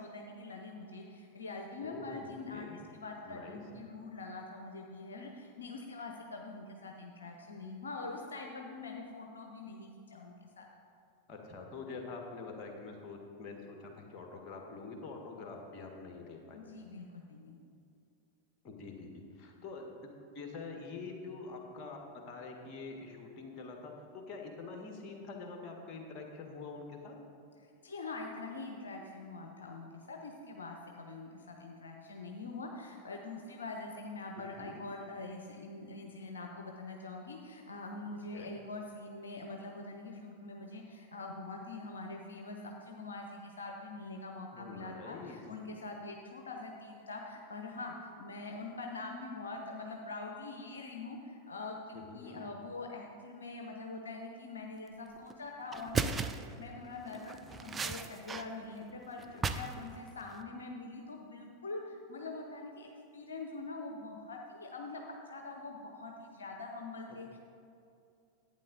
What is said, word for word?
होता है कि लगे मुझे रियलिटी में, पर जिन आर्टिस्ट की बात कर रही हूँ मुझे क्यूट लगा था, मुझे बिहेवियर नहीं, उसके बाद से कभी उनके साथ इंटरेक्शन नहीं हुआ और उस टाइम पर भी मैंने फोटो भी नहीं खींचा उनके साथ। अच्छा, तो जैसा आपने बताया कि मैं सोच मैंने सोचा था कि ऑटोग्राफ लूँगी, तो ऑटोग्राफ भी आप नहीं ले पाए। जी, बिल्कुल भी नहीं। जी, जी, जी। तो अ, जैसा ये जो आपका आप बता रहे हैं कि ये शूटिंग चला था, तो क्या इतना ही सीन था जहाँ पे आपका इंटरेक्शन हुआ उनके साथ? जी हाँ, इतना ही इंटरेक्शन हुआ था उनके साथ, इसके बाद से कभी उनके साथ इंटरेक्शन नहीं हुआ। अ, दूसरी बात जैसे कि मैं यहाँ हुँ, पर हुँ। एक और अ, इंसि इन इंसिडेंट आपको बताना चाहूँगी। अ, मुझे एक और सीन में मतलब होता है ना कि शूट में मुझे अ, बहुत ही हमारे फेमस अक्षय कुमार जी के साथ भी मिलने का मौका मिला था। नाइस। उनके साथ भी एक छोटा-सा क्लिप था, पर हाँ, मैं उनका नाम भी बहुत मतलब प्राउडली ले रही हूँ अ, हुँ, क्योंकि हुँ। अ, वो एक्चुअल में मतलब होता है ना कि मैंने जैसा सोचा था उनसे मैं थोड़ा नर्वस थी, मुझे पहली बार मिले थे, पर जब उनसे सामने मैं मिली तो बिल्कुल मतलब होता है ना कि एक्सपीरियंस जो ना वो बहुत ही अ, मतलब अच्छा था, वो बहुत ही ज़्यादा हम्बल थे।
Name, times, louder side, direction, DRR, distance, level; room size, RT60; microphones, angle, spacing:
voice 1, 0.0-2.7 2.9-10.7 16.5-17.6 27.8-62.9 63.1-67.3, left 3 dB, 70° left, 2 dB, 0.8 m, -44 dB
voice 2, 1.8-2.9 3.3-3.6 11.3-16.6 18.6-27.2 34.3-34.8 38.3-38.5 44.5-45.4 51.9-52.4 59.3-59.6, left 4 dB, 35° left, 2 dB, 1.6 m, -46 dB
sound 1, 55.2-55.3 55.7-56.5 57.1-58.4 58.7-59.8 60.1-60.4, right 5 dB, 20° right, 0.4 m, -36 dB
11.5 x 8.9 x 4.0 m, 2.4 s
figure-of-eight pair, 90°, 0 cm